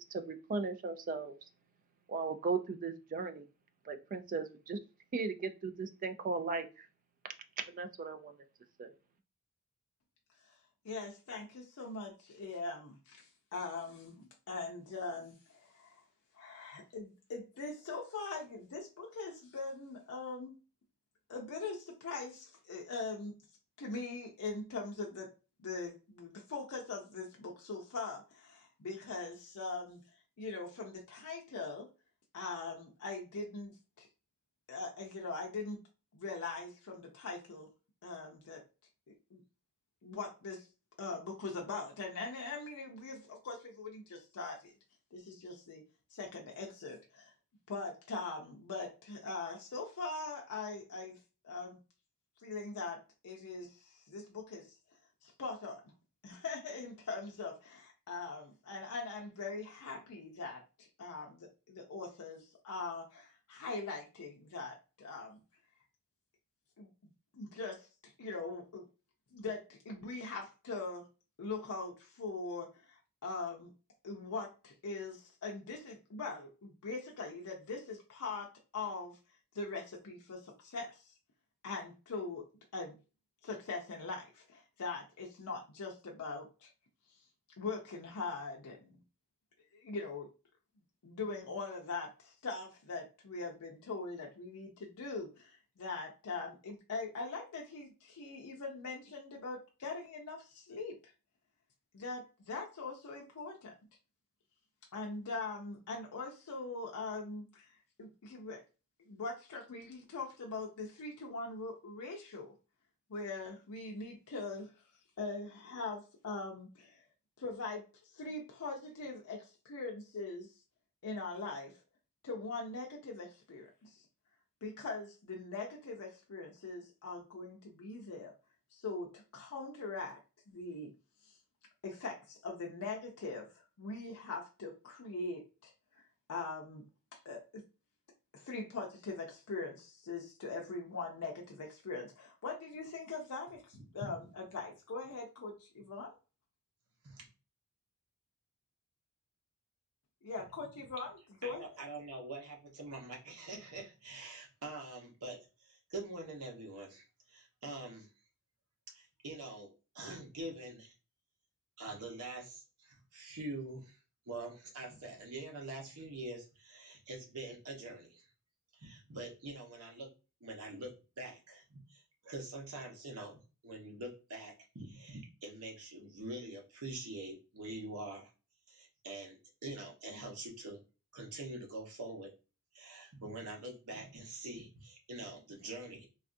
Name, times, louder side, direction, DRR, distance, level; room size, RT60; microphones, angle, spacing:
voice 1, 0.1-1.3 2.1-3.5 3.9-4.8 5.1-6.9 7.7-8.3 8.8-8.9, right 4 dB, 35° right, 9 dB, 0.3 m, -37 dB
voice 2, 10.8-16.0 16.3-20.5 21.3-23.4 23.8-25.3 25.6-30.0 30.4-31.9 32.3-34.1 34.7-35.8 36.1-37.7 38.0-38.6 39.1-39.4 40.0-40.7 41.0-44.7 45.1-45.8 46.1-47.3 47.7-51.2 51.4-51.8 52.4-54.7 55.2-55.8 56.2-65.4 66.8-66.9 67.3-67.9 68.2-68.9 69.3-71.0 71.4-73.7 74.0-79.2 79.5-81.1 81.6-82.5 82.7-82.9 83.4-86.7 87.6-89.0 89.7-90.3 91.0-101.0 101.9-103.7 104.9-107.7 108.0-108.6 109.1-112.5 113.1-114.7 115.2-117.0 117.4-120.5 121.0-121.8 122.2-124.0 124.6-128.3 128.7-130.2 130.5-130.9 131.8-136.0 136.3-136.8 137.3-137.4 138.3-146.1 150.2-151.7, left 3 dB, 75° left, 0 dB, 0.5 m, -42 dB
voice 3, 151.4-158.1 158.9-160.9 161.8-164.0 164.3-168.3 168.7-170.1 170.4-178.3 178.7-180.8 181.1-182.3 182.7-186.1, right 2 dB, 75° right, 0 dB, 0.9 m, -45 dB
3.4 x 2.4 x 2.5 m, 0.31 s
head